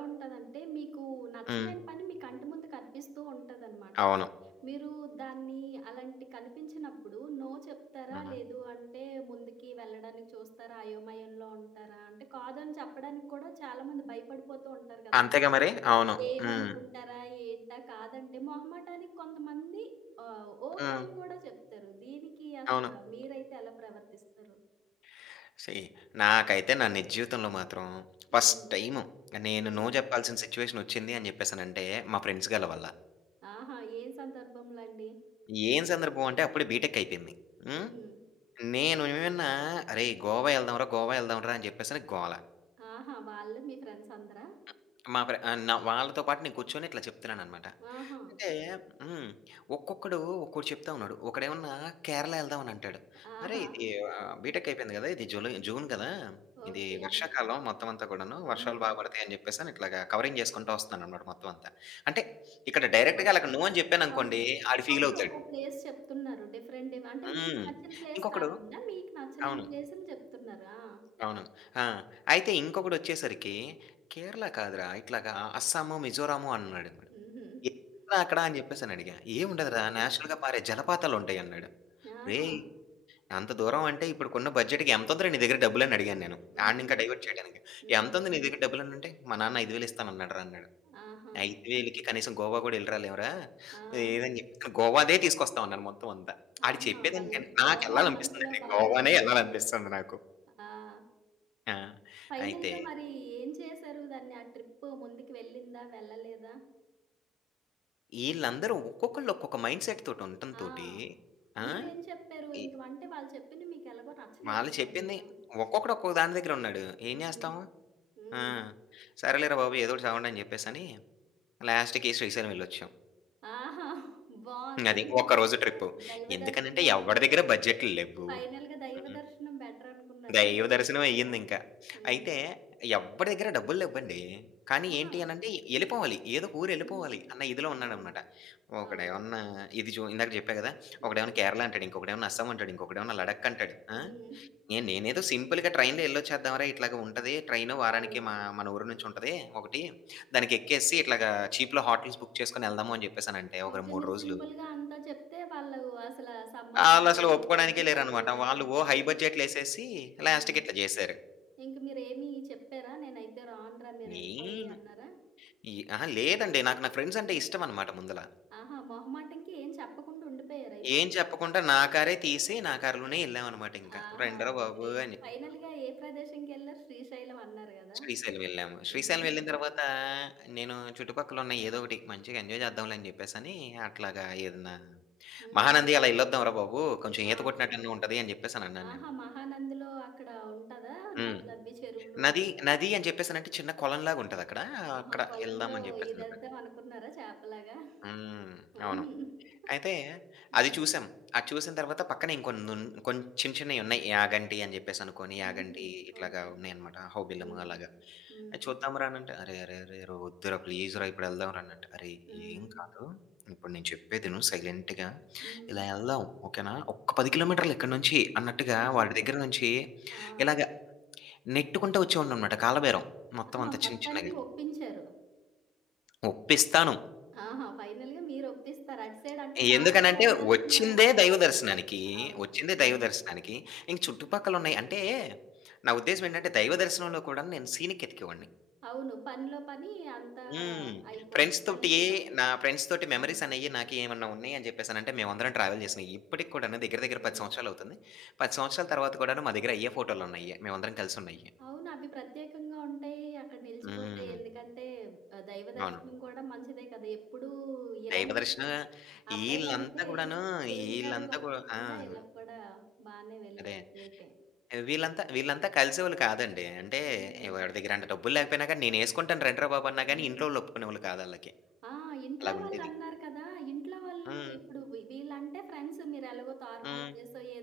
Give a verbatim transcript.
ఉంటదంటే మీకు హ్మ్. నచ్చలేని పని మీ కంటి ముందు కనిపిస్తూ ఉంటదనమాట. అవును. మీరు దాన్ని అలాంటి కనిపించినప్పుడు నో చెప్తారా? హుహు. లేదు అంటే ముందుకి వెళ్ళడానికి చూస్తారా? అయోమయంలో ఉంటారా? అంటే కాదని చెప్పడానికి కూడా చాలామంది భయపడిపోతూ ఉంటారు కదా! అంతేగా మరి. అవును. హ్మ్. ఏమనుకుంటారా? ఏంటా? కాదంటే మొహమాటానికి కొంతమంది ఆహ్, ఓకే హ్మ్. అని కూడా చెప్తారు. దీనికి అవును. అసల మీరైతే ఎలా ప్రవర్తిస్తారు? సీ నాకైతే నా నిజ జీవితంలో మాత్రం ఫస్ట్ హ్మ్. టైము నేను నో హ్మ్. జెప్పాల్సిన సిట్యుయేషన్ ఒచ్చింది అని జెప్పేసనంటే మా ఫ్రెండ్స్ గాళ్ళ వల్ల. ఆహా! ఏం సందర్భంలో అండి? ఏం సందర్భం అంటే అప్పుడే బీటెక్ అయిపోయింది. హ్మ్. హ్మ్. నేను ఏమన్నా "అరేయ్! గోవా ఎళ్దాంరా, గోవా ఎళ్దాంరా" అని జెప్పేసని గోల. ఆహా! వాళ్ళు మీ ఫ్రెండ్స్ అందరా? మా ఫ్రె ఆహ్, న వాళ్ళతో పాటు నేను కూర్చొని ఇట్లా చెప్తున్నాననమాట. ఆహా! అంటే హ్మ్. ఒక్కొక్కడు ఒక్కోటి చెప్తా ఉన్నాడు. ఒకడేమన్నా కేరళ ఎళ్దాం అని అంటాడు. అరేయ్! ఆహా! ఇది ఆహ్, బీటెక్ అయిపోయింది గదా! ఇది జూలై జూన్ గదా! ఇది ఓకే. వర్షాకాలం మొత్తం అంతా కూడాను. వర్షాలు బా హ్మ్. పడతాయి అని జెప్పేసని ఇట్లాగా కవరింగ్ చేసుకుంటా వస్తున్నాననమాట మొత్తం అంతా. అంటే ఇక్కడ డైరెక్ట్‌గా ఆళ్ళకి ఓకే. నో అని ఆహా! జెప్పాననుకోండి ఆడు ఫీల్ ఒక్కొక్కళ్ళు అవుతాడు. ఒక్కో ప్లేస్ చెప్తున్నారు. డిఫరెంట్ డిఫ్ అంటే మీకు హ్మ్. నచ్చిన ప్లేస్ ఇంకొకడు కాకుండా మీకు నచ్చలేని అవును. ప్లేసులు చెప్తున్నారు. ఆ! అవును. ఆ! అయితే ఇంకొకడొచ్చేసరికి కేరళ కాదురా ఇట్లాగా అస్సాము, మిజోరాము అన్నాడు. హుహు. "ఏముందిరా అక్కడ" అని జెప్పేసని అడిగా. "ఏముండదురా నేచురల్‌గా పారే జలపాతాలుంటాయి" అన్నాడు. ఆహా! రేయ్! అంత దూరం అంటే ఇప్పుడుకున్న బడ్జెట్‌కి ఎంతుందిరా నీ దగ్గర డబ్బులని అడిగాను నేను. ఆడినింకా ఓకే. డైవర్ట్ చేయడానికి. హ్మ్. ఎంతుంది నీ దగ్గర డబ్బులనంటే, మా నాన్న ఐదు వేలు ఇస్తానన్నాడురా అన్నాడు. ఆహా! 5,000కి కనీసం గోవా గూడా ఎళ్లి రాలేమురా ఆ! ఏదని చెప్పేసని గోవాదే తీసుకొస్తామన్నాను మొత్తం అంతా. ఆడు ఆహా! భలే చెప్పేదానికని గోవా అన్నట్లే నాకెళ్ళాలనిపిస్తుందండి. గోవానే మాట్లాడారు. ఎళ్ళాలనిపిస్తుంది నాకు. ఆ! ఆ! అయితే ఫైనల్‌గా మరి ఏం చేశారు? దాన్ని ఆ ట్రిప్పు ముందుకు వెళ్ళిందా? వెళ్ళలేదా? ఈళ్ళందరూ ఒక్కొక్కళ్ళు ఒక్కొక్క మైండ్ సెట్ తోటి ఆ! ఉండటంతోటి ఆ! మీరేం చెప్పారు? ఈ ఇంక అంటే వాళ్ళు చెప్పింది మీకెలాగో నచ్చలేదు వాళ్ళు కదండీ! చెప్పింది ఒక్కొక్కడు ఒక్కొక్క దాని దగ్గర ఉన్నాడు. ఏం హ్మ్. జేస్తాం? ఆ! హ్మ్. సరేలేరా బాబు ఏదోకటి చవండి అని జెప్పేసని లాస్ట్‌కి శ్రీశైలం ఎళ్ళొచ్చాం. ఆహా! అది బావుంది. ఒక్కరోజు ట్రిప్పు. దైవ ఎందుకనంటే దర్శనం ఎవ్వడి దగ్గర బడ్జెట్లు లెవ్వు. ఫైనల్‌గా దైవ హ్మ్. దర్శనం బెటర్ అనుకున్నారా దైవ మీరు? దర్శనం అయ్యిందింక. హ్మ్. అయితే ఎవ్వడి దగ్గర డబ్బులు లెవ్వండి. కానీ ఆహా! ఏంటి అనంటే ఎళ్ళిపోవాలి. ఏదో ఒక హ్మ్. ఊరెళ్ళిపోవాలి అన్న ఇదిలో హ్మ్. ఉన్నాడనమాట. ఆ! ఒకడేమన్నా ఇది చు ఇందాక జెప్పా గదా! ఒకడేమన్నా హ్మ్. కేరళ అంటాడు. ఇంకొకడేమన్నా అస్సాం అంటాడు. ఇంకొకడేమన్నా లడఖ్ అంటాడు. ఆ! హ్మ్. నేను నేనేదో సింపుల్‌గా ట్రైన్‌లో ఎళ్ళొచ్చేద్దాంరా ఇట్లాగ ఉంటది. ట్రైను వారానికి అవును. మా మన ఊరు నుంచి ఉంటది ఒకటి. దానికెక్కేసి ఇట్లాగా చీప్‌లో హోటల్స్ బుక్ చేసుకొని ఎళ్దాము అని జెప్పేసనంటే ఒక ఓకే. మూడు మీరు రోజులు సింపుల్‌గా అంతా చెప్తే వాళ్ళు అసల సమ్మతమవ్వలేదు. ఆళ్ళసలు ఒప్పుకోడానికే లేరనమాట. వాళ్ళు ఓ హై వెళ్ళిపోదామన్నట్టు. బడ్జెట్‌లేసేసి లాస్ట్‌కి హ్మ్. ఇట్లా జేశారు. ఇంక మీరేమి చెప్పారా? నేనైతే రానురా మీరెళ్ళిపోండి ఏం అన్నారా? ఈ అహా! లేదండి. నాకు నా ఫ్రెండ్స్ అంటే ఇష్టమనమాట ముందల. ఆహా! మొహమాటంకి ఏం చెప్పకుండా ఉండిపోయారైతే. ఏం చెప్పకుండా నా కారే తీసి నా కారులోనే ఎళ్ళామనమాట ఇంక. ఆహా! రండిరా బాబు గ్రేట్. అని చెప్పి. ఫైనల్‌గా ఏ ప్రదేశంకెళ్లారు? శ్రీశైలం అన్నారు గదా! శ్రీశైలం వెళ్ళాము. శ్రీశైలం హ్మ్. వెళ్ళిన తర్వాత నేను చుట్టుపక్కల ఉన్న ఏదో ఒకటి మంచిగా ఎంజాయ్ చేద్దాంలే అని చెప్పేసని అట్లాగా ఏదన్నా హ్మ్. మహానంది అలా ఎళ్ళొద్దాంరా బాబు! కొంచెం ఈత ఆహా! కొట్టినట్టన్నా ఉంటది అని చెప్పేసనన్నాను నేను. ఆహా! మహానందిలో అక్కడ ఉంటదా? హ్మ్. నదులవ్వి, చెరువులు నది, అన్నీ? నది అని చెప్పేసనంటే చిన్న కొలంలాగా ఉంటదక్కడ. ఆహా! అక్కడ ఎళ్దాం పొలంలో అని చెప్పేసనన్నారు. ఈదెళ్తాం అనుకున్నారా చేపలాగా? హ్మ్. అవును. హుహు. అయితే అది చూసాం. అది చూసిన తర్వాత పక్కనే ఇంకొన్నున్ కొం చిన్న చిన్నయున్నాయి. యాగంటి అని జెప్పేసనుకోని, హుహు. యాగంటి ఇట్లాగా ఓకే. ఉన్నాయన్నమాట. అహోబిలము హ్మ్. అలాగా. హ్మ్. అది చూద్దాంరా అనంటే, "అరే! అరే! అరే! వద్దురా ప్లీజ్‌రా ఇప్పుడెళ్దాంరా" అనంటే, "అరేయ్! ఏం హ్మ్. కాదు. ఇప్పుడు నేను చెప్పేదిను సైలెంట్‌గా. హ్మ్. ఇలా ఎళ్దాం ఓకేనా? ఒక్క పది కిలోమీటర్లు ఇక్కడి నుంచి" అన్నట్టుగా ఆహా! వాడి దగ్గర నుంచి ఆ! ఇలాగ నెట్టుకుంటా వచ్చేవాడినన్నమాట కాళ్ళబేరం. మొత్తం ఆహా! అంతా చిన్న మొత్తానికి చిన్నగా. ఒప్పించారు. ఒప్పిస్తాను. ఆహా! ఫైనల్‌గా మీరు ఒప్పిస్తారు. అటు సైడ్ అంటే చాలా ఎందుకనంటే దూరం అసలు వచ్చిందే దైవ ఆలోచించారు. దర్శనానికి. అవును. వచ్చిందే దైవ హ్మ్. దర్శనానికి. ఇంక చుట్టుపక్కలున్నయి అంటే నా ఉద్దేశ్యం ఏంటంటే దైవ దర్శనంలో కూడా నేను సీనిక్ ఎతికేవాడిని. అవును. పనిలో పని అంతా హ్మ్. అయిపోద్ది. ఫ్రెండ్స్ తోటి సైలెంట్‌గా నా ఉంటే. ఫ్రెండ్స్ తోటి హ్మ్. మెమోరీస్ అనేయి నాకు ఏమన్నా ఉన్నాయి అని చెప్పేసనంటే మేమందరం ట్రావెల్ చేసినయి. ఇప్పటికి కూడాను దగ్గర దగ్గర పది హ్మ్. సంవత్సరాలవుతుంది. పది సంవత్సరాల తర్వాత కూడాను మా దగ్గర అయ్యే ఫోటోలున్నయి. మేమందరం కలిసున్నయి. అవును. అవి ప్రత్యేకంగా ఉంటాయి. అక్కడ నిలిచిపోతాయి. హ్మ్. ఎందుకంటే ఆహ్, దైవ అవును. దర్శనం కూడా మంచిదే కదా! ఎప్పుడూ దైవ ఇలాంటి దర్శనం ఈళ్ళంతా అబ్బాయిలైతే కూడాను ఏం ఈళ్ళంతా కూడా ఆ! ఒప్పుకున్నా ఇలా కూడా బానే అదే. వెళ్లారు. గ్రేటే. వీళ్ళంతా వీళ్ళంతా కలిసేవాళ్ళు కాదండి. అంటే హ్మ్. వాడి దగ్గర అంత డబ్బులు లేకపోయినా గాని నేనేసుకుంటాను రండిరా బాబు అన్నా గాని ఇంట్లోళ్ళు ఒప్పుకునేవాళ్ళు కాదాళ్ళకి. ఆ! ఇంట్లో అలాగుండేది. వాళ్ళన్నారు కదా! ఇంట్లో వాళ్ళు హ్మ్. ఇప్పుడు వీ వీళ్ళంటే ఫ్రెండ్స్ మీరెలాగో హ్మ్. తారుమారు చేసో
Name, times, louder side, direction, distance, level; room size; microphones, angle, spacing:
voice 1, 0.0-4.1 4.6-15.3 16.2-19.9 20.2-24.6 28.3-28.8 29.6-30.0 33.4-35.2 37.7-38.2 42.8-44.6 47.8-48.4 53.2-53.8 54.4-54.5 56.6-57.2 58.4-58.9 63.1-63.2 64.1-64.4 64.7-71.0 77.1-77.7 79.7-80.1 82.0-82.7 86.5-86.9 87.8-88.1 90.8-91.5 93.7-94.2 96.6-99.7 100.6-101.0 102.3-106.6 110.5-111.1 111.6-115.3 117.0-117.5 118.2-118.6 123.4-125.2 125.7-127.2 128.3-131.4 131.9-132.4 134.8-135.3 136.7-137.2 137.7-138.1 138.8-139.3 141.0-141.4 143.9-144.4 145.8-146.0 147.9-148.4 153.7-159.2 160.2-160.6 161.6-165.2 167.1-167.4 168.5-171.1 173.8-178.1 178.9-179.4 185.4-185.8 187.2-187.6 188.8-192.6 194.9-198.0 198.7-199.3 199.6-199.7 200.5-201.0 205.4-206.6 207.4-207.7 208.3-208.7 212.3-212.7 215.4-215.8 218.7-219.1 220.1-220.5 223.5-225.1 227.3-231.3 232.1-233.1 238.8-242.3 243.1-243.5 247.1-247.5 251.6-258.7 259.3-260.3 260.7-264.3 267.1-267.6 270.0-270.4 271.8-277.6, right 7 dB, 90° right, 1.0 m, -43 dB
voice 2, 3.9-4.3 8.1-8.3 15.1-16.7 20.8-21.0 22.7-22.9 25.1-25.9 26.1-28.1 28.3-29.1 29.3-32.9 35.5-37.3 37.6-37.9 38.6-42.4 45.0-47.7 48.4-56.4 56.7-62.3 62.7-65.3 67.3-68.6 69.4-69.7 71.2-76.9 78.1-81.7 82.3-82.6 83.3-90.6 91.3-96.4 96.6-100.2 101.7-102.8 108.1-111.1 111.6-111.9 112.5-112.7 114.4-115.2 115.5-117.7 118.3-121.0 121.6-122.9 124.8-128.4 130.3-132.6 132.8-154.4 156.8-161.2 164.0-164.7 165.4-168.3 170.8-175.2 178.0-184.9 185.2-189.0 191.1-191.4 192.2-195.9 198.0-199.0 199.7-213.2 213.5-216.3 216.5-220.7 221.2-223.1 223.3-224.3 226.2-227.1 229.6-235.4 235.6-238.5 240.5-241.0 241.3-251.4 253.8-254.4 255.8-256.0 258.1-262.1 263.6-264.1 264.7-271.5 272.4-272.8 274.3-274.6 276.8-277.1, left 11 dB, 90° left, 0.3 m, -31 dB
19.5 x 6.6 x 2.4 m
cardioid pair, 90°, 0 cm